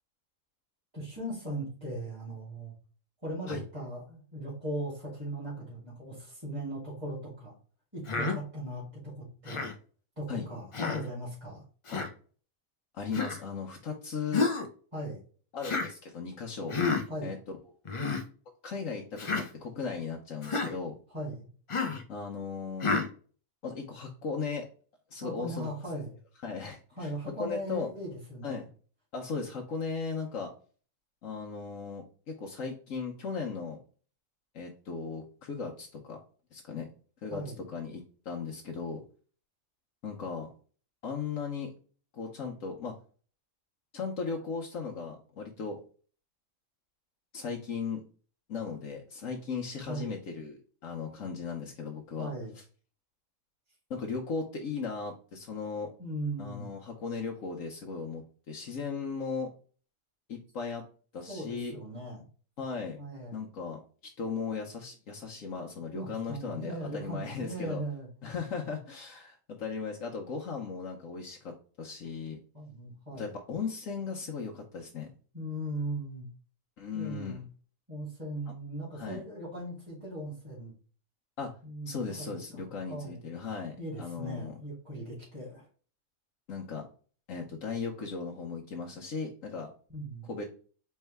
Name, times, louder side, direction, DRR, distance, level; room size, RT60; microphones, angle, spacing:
voice 1, 0.9-2.7 3.2-7.6 7.9-9.7 10.2-10.7 10.9-11.6 14.9-15.2 17.1-17.3 21.1-21.5 25.2-26.2 26.9-28.6 37.3-37.6 49.9-50.2 52.2-52.5 56.0-56.7 61.3-62.2 63.0-63.4 65.9-68.3 72.5-73.3 75.3-76.3 76.9-77.4 77.9-80.7 81.6-81.9 82.2-82.6 82.9-83.2 83.8-85.7 89.9-90.3, right 1 dB, 20° right, -7 dB, 2.3 m, -38 dB
Human voice, 8.1-8.4 9.5-9.8 10.7-11.0 11.9-12.1 13.1-13.4 14.3-14.7 15.6-15.9 16.7-17.0 17.9-18.2 19.2-19.5 20.4-20.7 21.7-22.0 22.8-23.1, left 4 dB, 40° left, 0.4 m, -29 dB
voice 2, 12.9-14.5 15.5-16.8 17.2-17.4 18.6-20.9 22.1-22.9 23.6-24.7 25.1-25.7 26.4-27.1 27.4-27.9 28.4-28.6 29.1-30.5 31.2-33.8 34.5-36.2 36.5-36.9 37.2-39.0 40.0-40.5 41.0-41.7 42.1-42.9 43.9-45.8 47.3-48.0 48.5-52.3 53.9-55.9 56.4-59.5 60.3-60.8 61.1-61.7 62.6-63.0 63.3-63.8 64.2-67.8 68.2-71.5 71.8-72.4 73.1-75.1 76.8-77.4 78.5-78.6 78.9-79.2 81.4-81.5 81.9-84.5 86.5-86.9 87.3-89.7 90.3-90.4, left 5 dB, 75° left, 1 dB, 1.2 m, -37 dB
4.6 x 3.3 x 3.3 m, 0.41 s
omnidirectional pair, 1.4 m